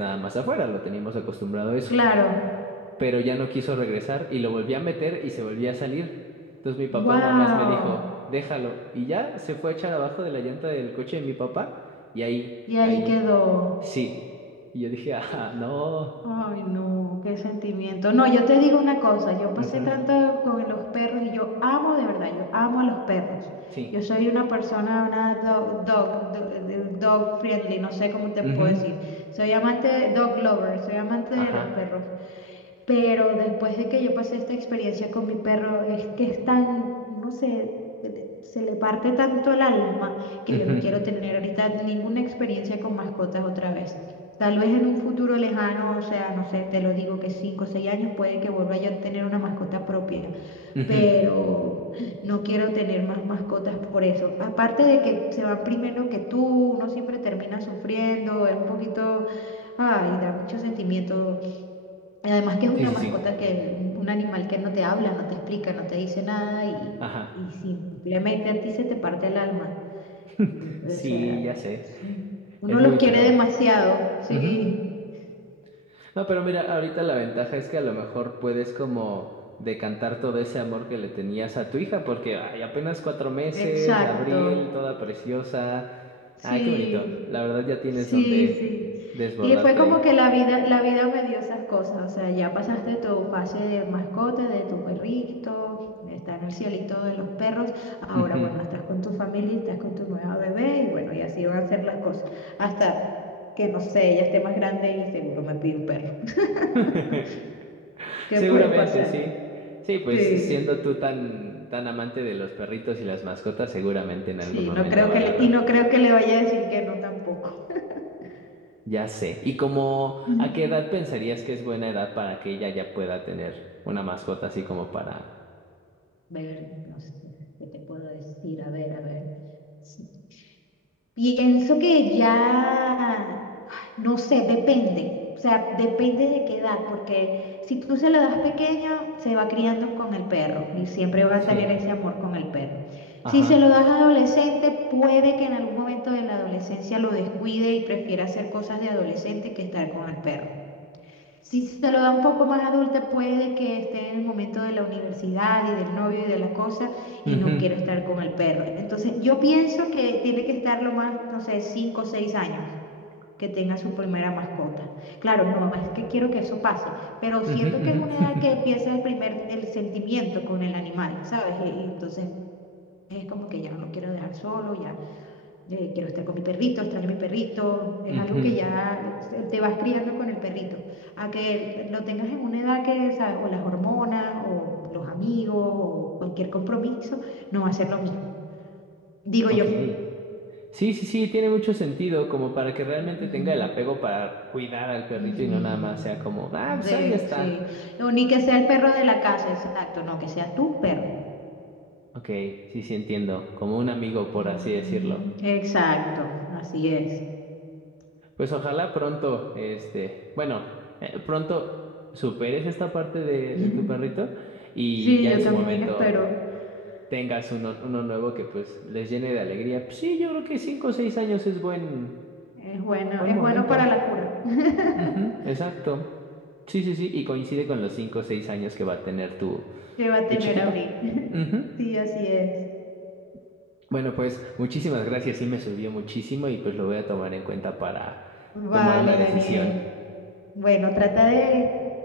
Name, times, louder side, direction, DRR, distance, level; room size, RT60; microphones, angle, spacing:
voice 1, 0.0-1.9 3.0-6.2 6.6-8.0 8.3-11.7 12.1-12.5 12.8-13.1 13.8-14.2 14.7-16.1 19.6-19.9 23.7-23.9 28.4-28.8 31.4-31.7 40.5-40.8 50.7-51.1 62.8-63.1 67.0-67.3 70.4-72.2 72.7-73.3 74.3-74.6 75.9-79.3 79.6-86.1 86.4-88.5 89.1-89.9 98.1-98.5 106.7-107.3 108.0-115.5 118.9-125.2 141.5-141.6 143.2-143.5 157.3-157.6 167.5-168.3 178.1-178.5 189.7-189.9 190.7-197.5 202.2-205.2 208.4-210.7 211.0-211.7 212.1-216.1 217.1-222.1 223.2-223.9 225.0-226.1 226.7-230.0 230.3-230.6 231.3-231.7 233.9-239.7, right 2 dB, 30° right, 5 dB, 0.9 m, -27 dB
voice 2, 1.9-2.4 6.9-8.0 12.7-13.7 15.3-15.4 16.2-23.4 23.9-28.9 29.4-32.0 32.3-32.6 32.9-37.7 38.0-38.3 38.5-43.9 44.4-50.5 50.9-61.4 62.2-67.1 67.4-69.7 70.5-71.4 72.0-72.2 72.6-74.8 83.5-84.6 86.5-87.1 88.1-88.9 89.4-103.0 103.6-106.7 108.3-109.1 110.1-110.6 114.5-118.3 120.3-120.6 126.3-127.3 127.6-129.3 131.2-135.1 135.4-137.4 137.7-150.5 151.5-162.7 163.4-166.8 167.2-172.3 173.1-174.9 175.7-180.8 181.2-188.3 189.3-189.7 193.0-193.5 195.2-196.1 196.7-197.6 198.0-201.1 204.4-207.1 213.5-214.0 215.0-216.3 222.6-225.1 230.0-231.3 231.8-232.6 238.5-239.8 240.5-241.8, left 2 dB, 75° left, 4 dB, 2.2 m, -23 dB
28.5 x 12.0 x 7.8 m, 2.6 s
head